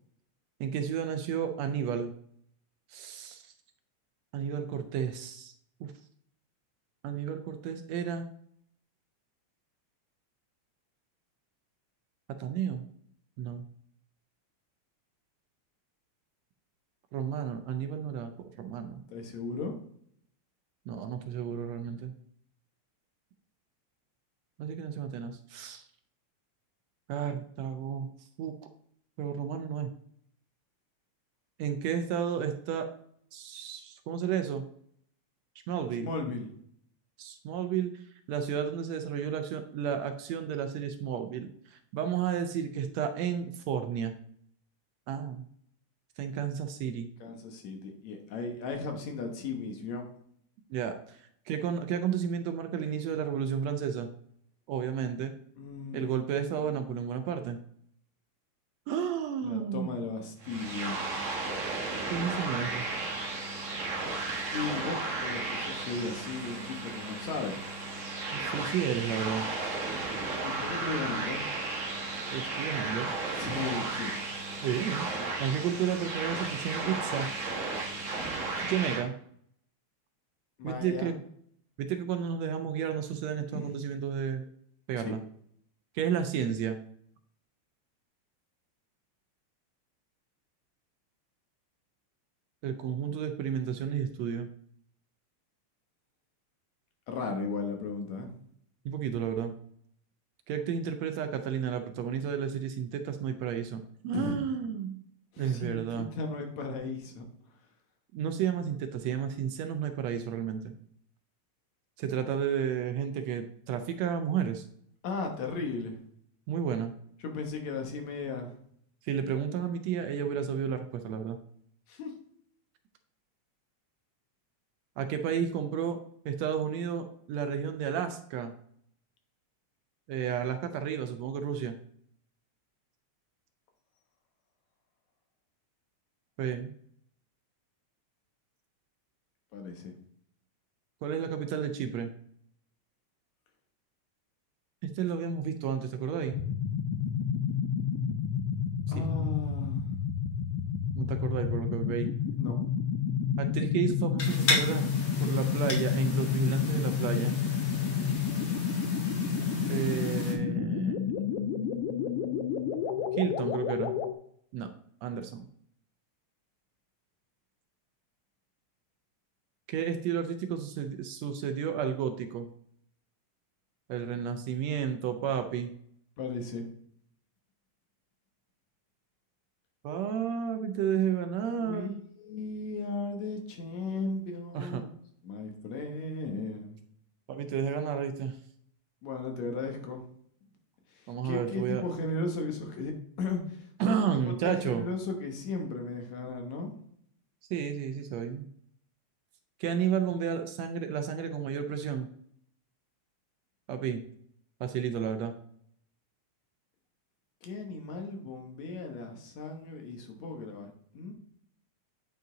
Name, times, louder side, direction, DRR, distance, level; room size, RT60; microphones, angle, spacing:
voice 1, 0.6-2.1 2.9-3.4 4.3-5.5 5.8-5.9 7.0-8.3 12.4-12.8 13.4-13.6 17.1-19.0 20.9-22.1 24.6-25.8 27.1-28.1 28.4-28.5 29.2-29.9 31.6-32.9 33.3-34.6 35.7-36.1 37.2-38.0 38.3-44.1 45.1-45.5 46.2-47.1 50.7-51.2 51.5-54.1 54.7-55.3 55.9-57.6 58.9-60.0 62.1-62.9 68.3-69.5 72.3-73.1 74.6-75.1 75.4-77.3 78.6-79.1 80.6-81.1 81.8-84.4 84.9-85.2 85.9-86.8 92.6-94.5 98.8-99.5 100.5-105.0 105.4-106.1 108.1-110.7 112.0-114.6 116.5-116.9 119.0-121.4 125.0-126.0 126.2-128.5 130.1-131.8 136.4-136.7 141.0-142.1 144.8-146.4 148.9-149.1 150.9-152.1 153.4-154.9 155.2-157.3 159.7-161.0 163.2-163.9 164.5-164.7 165.0-165.5 169.7-172.5 173.9-175.7 179.8-181.9 184.5-184.8 187.3-188.4 191.1-191.8 193.8-194.8 197.5-198.5 199.6-202.1 203.7-204.0 204.6-205.3, right 8 dB, 75° right, 7 dB, 1.7 m, -32 dB
voice 2, 19.1-19.7 36.0-36.5 47.2-50.0 55.6-56.2 56.6-57.0 59.4-61.0 64.5-67.6 70.4-71.4 73.4-74.1 80.6-81.1 83.5-83.8 85.0-85.1 97.1-98.3 104.1-104.4 105.3-107.3 115.0-115.9 117.2-118.5 121.9-122.1 139.5-139.9 148.9-149.9 152.4-152.5 176.2-176.7 181.6-184.9 185.2-186.8 189.0-190.0 191.2-192.9 193.2-194.1 194.4-196.7 207.4-211.1, left 3 dB, 75° left, 3 dB, 2.5 m, -36 dB
sound 1, 60.4-79.0, right 3 dB, 45° right, 1.0 m, -34 dB
sound 2, 146.3-164.1, left 7 dB, 90° left, 1.3 m, -30 dB
sound 3, 154.2-160.3, left 2 dB, 55° left, 2.8 m, -36 dB
9.2 x 5.2 x 3.8 m, 0.66 s
omnidirectional pair, 3.3 m